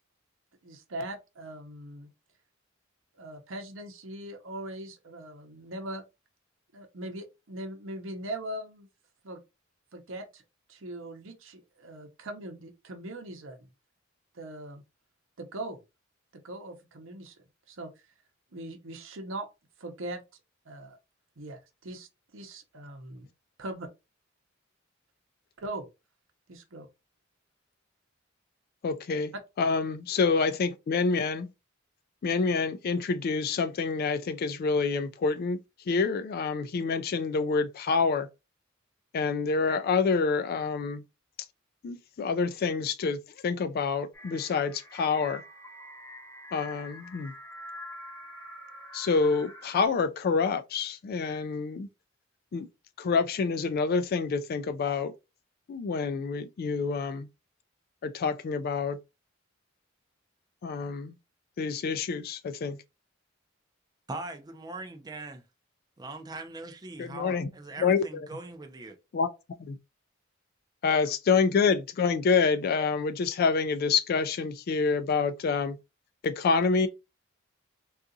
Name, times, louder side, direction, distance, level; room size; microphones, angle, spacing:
voice 1, 0.6-2.1 3.2-6.0 6.7-8.9 9.2-9.4 9.9-10.4 10.7-13.7 14.3-14.8 15.4-15.8 16.3-17.9 18.5-19.5 19.8-20.2 20.7-21.0 21.4-22.1 22.3-23.3 23.6-23.9 25.6-25.9 26.5-26.9, right 1 dB, 70° right, 0.7 m, -40 dB
voice 2, 28.8-31.5 32.2-38.3 39.1-41.0 41.8-45.4 46.5-47.3 48.9-51.9 52.5-52.7 53.0-55.1 55.7-57.3 58.0-59.0 60.6-61.2 61.6-62.8 67.0-67.5 67.8-68.2 69.1-69.3 69.6-69.8 70.8-75.8 76.2-76.9, left 5 dB, 50° left, 0.3 m, -27 dB
sound 1, 44.1-49.9, equal, 10° left, 0.9 m, -46 dB
voice 3, 64.1-65.4 66.0-69.0, right 2 dB, 20° right, 0.4 m, -41 dB
3.7 x 2.4 x 2.6 m
head